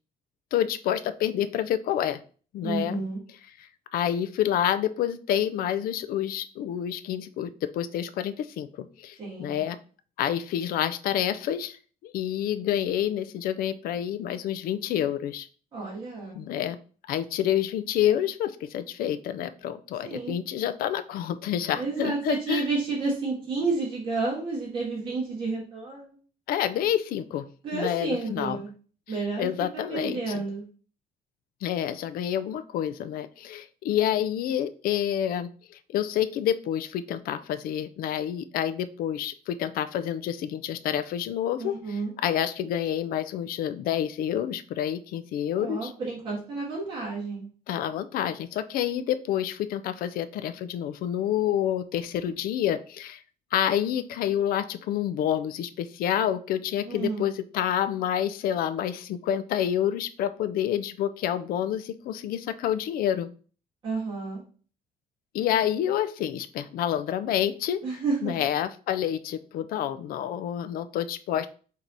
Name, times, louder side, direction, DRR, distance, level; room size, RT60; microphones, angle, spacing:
voice 1, 0.5-2.2 2.5-3.0 3.6-8.7 9.0-9.8 10.2-11.8 12.0-15.5 16.3-16.8 17.1-22.6 26.5-27.5 27.7-28.6 29.4-30.2 31.6-45.9 47.7-53.2 53.5-63.3 65.3-67.8 68.2-71.5, left 10 dB, 65° left, 12 dB, 0.4 m, -28 dB
voice 2, 2.6-3.2 9.2-9.6 15.7-16.4 20.0-20.4 21.7-26.2 27.6-28.7 29.1-30.6 41.6-42.1 45.5-47.5 56.8-57.3 63.8-64.4 67.8-68.4, right 3 dB, 30° right, -5 dB, 1.5 m, -31 dB
4.6 x 2.8 x 3.8 m, 0.40 s
cardioid pair, 150°, 16 cm